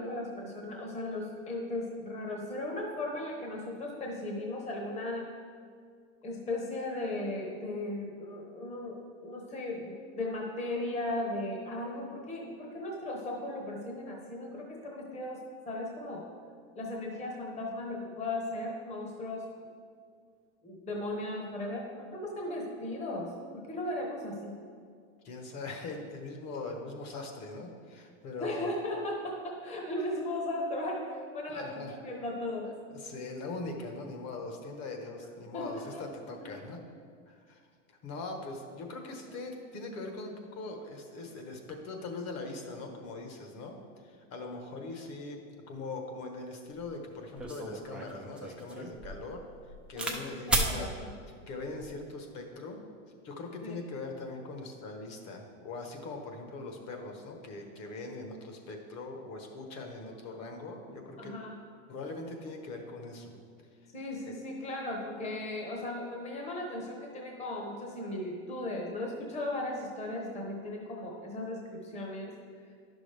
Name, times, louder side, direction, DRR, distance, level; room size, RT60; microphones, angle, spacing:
voice 1, 0.0-5.3 6.2-16.2 16.7-19.5 20.6-24.5 28.4-32.7 35.5-36.0 36.4-36.5 49.9-51.1 53.6-53.8 61.2-61.6 63.9-72.3, left 1 dB, 15° left, 0 dB, 1.0 m, -37 dB
voice 2, 25.2-28.7 31.5-32.0 32.9-36.8 37.3-43.7 44.0-45.4 45.7-50.9 51.5-52.8 53.2-61.3 61.9-63.4 64.3-64.4, left 3 dB, 40° left, 3 dB, 1.2 m, -41 dB
sound 1, 46.8-46.9 47.4-50.2 50.5-50.8 51.6-52.0, right 2 dB, 5° right, 0.4 m, -33 dB
10.0 x 6.2 x 3.4 m, 2.1 s
supercardioid pair, 135°, 39 cm